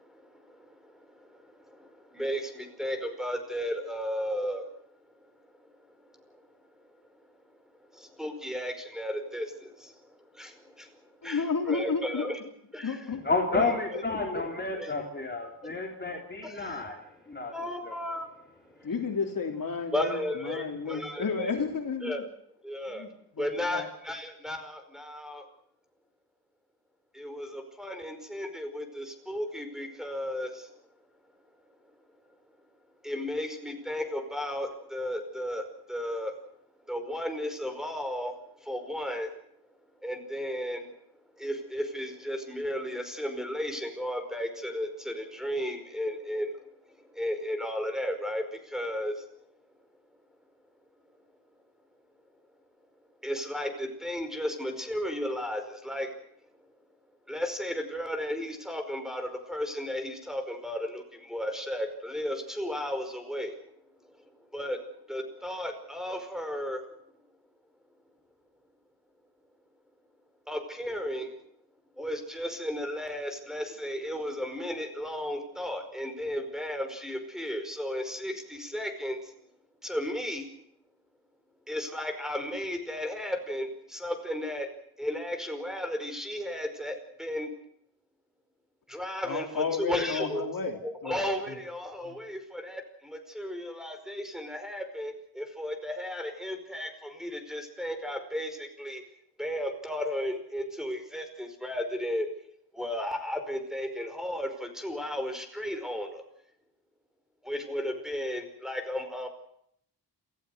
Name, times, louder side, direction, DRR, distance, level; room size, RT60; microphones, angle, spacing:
voice 1, 0.0-4.7 5.2-5.3 5.6-5.7 6.2-6.4 7.9-12.4 12.7-13.1 13.5-14.0 14.8-14.9 16.4-16.8 17.5-18.3 18.7-18.9 19.9-21.5 22.0-22.3 22.6-23.1 23.4-25.5 27.1-30.7 33.0-36.4 36.9-39.3 40.0-40.9 41.4-46.7 47.0-49.3 53.2-56.1 57.3-63.7 64.5-64.8 65.1-66.8 70.5-71.4 72.0-79.3 79.8-80.5 81.7-84.7 85.0-87.5 88.9-90.5 90.8-99.0 99.4-102.3 102.7-106.2 107.4-109.3, left 1 dB, ahead, 3 dB, 5.1 m, -34 dB
voice 2, 11.2-12.3 12.8-13.2 13.9-14.0 14.3-14.4 18.8-20.2 20.4-22.2 22.9-23.1 23.3-23.9 89.2-91.2, left 5 dB, 50° left, 3 dB, 3.3 m, -32 dB
voice 3, 13.2-17.0 17.3-17.5 17.8-17.9, left 3 dB, 25° left, 0 dB, 3.5 m, -30 dB
28.0 x 15.5 x 8.0 m, 0.70 s
wide cardioid pair, 125°, 42 cm